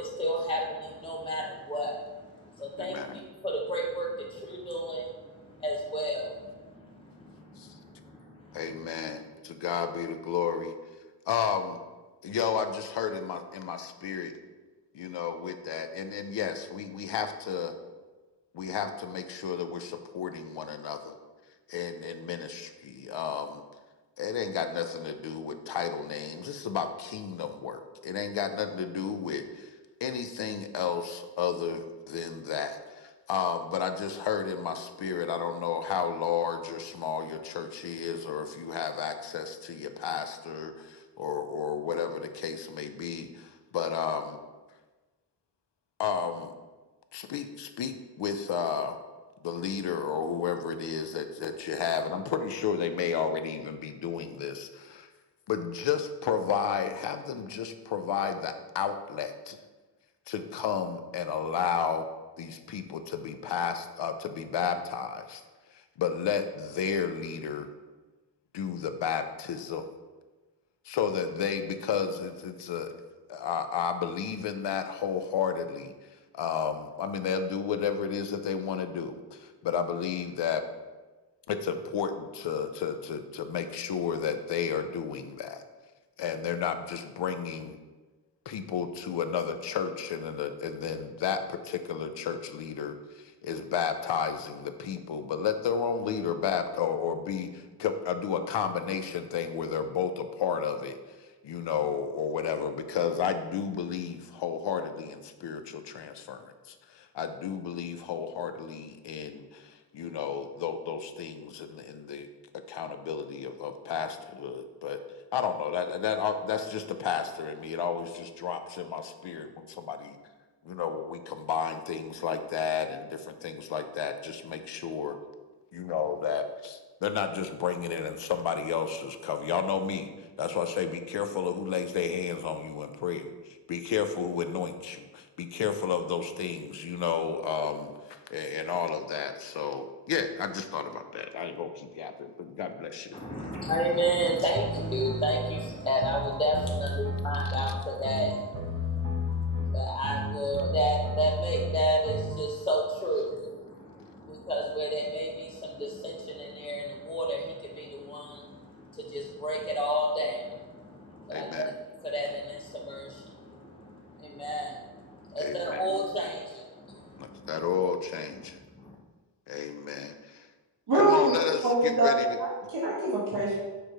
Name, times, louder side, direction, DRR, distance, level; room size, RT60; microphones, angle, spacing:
voice 1, 0.0-2.0 2.5-5.1 5.4-6.4 6.7-8.6 143.1-161.7 162.0-167.4 168.7-169.0, equal, 15° left, -1 dB, 0.7 m, -32 dB
voice 2, 2.8-3.2 7.6-7.8 8.5-10.7 11.3-11.8 12.2-14.3 14.9-17.7 18.5-21.2 21.7-23.6 24.2-29.7 30.0-44.4 46.0-46.5 47.1-49.0 49.4-55.1 55.5-59.6 60.3-62.1 62.4-65.4 65.7-67.7 68.5-69.8 70.9-72.9 73.3-75.9 76.3-80.6 81.5-85.6 86.2-87.8 88.5-101.0 101.4-112.3 112.7-115.0 115.3-120.2 120.6-125.2 125.7-143.2 147.4-147.6 161.3-161.7 165.4-165.8 167.2-168.6 169.5-170.5 170.9-172.3 172.6-172.7, left 7 dB, 85° left, 9 dB, 0.6 m, -32 dB
sound 1, 144.5-152.4, left 1 dB, 50° right, 0.9 m, -33 dB
voice 3, 171.6-172.1 172.4-173.6, right 1 dB, 80° right, -6 dB, 1.2 m, -25 dB
6.7 x 3.1 x 5.0 m, 1.2 s
wide cardioid pair, 125°, 41 cm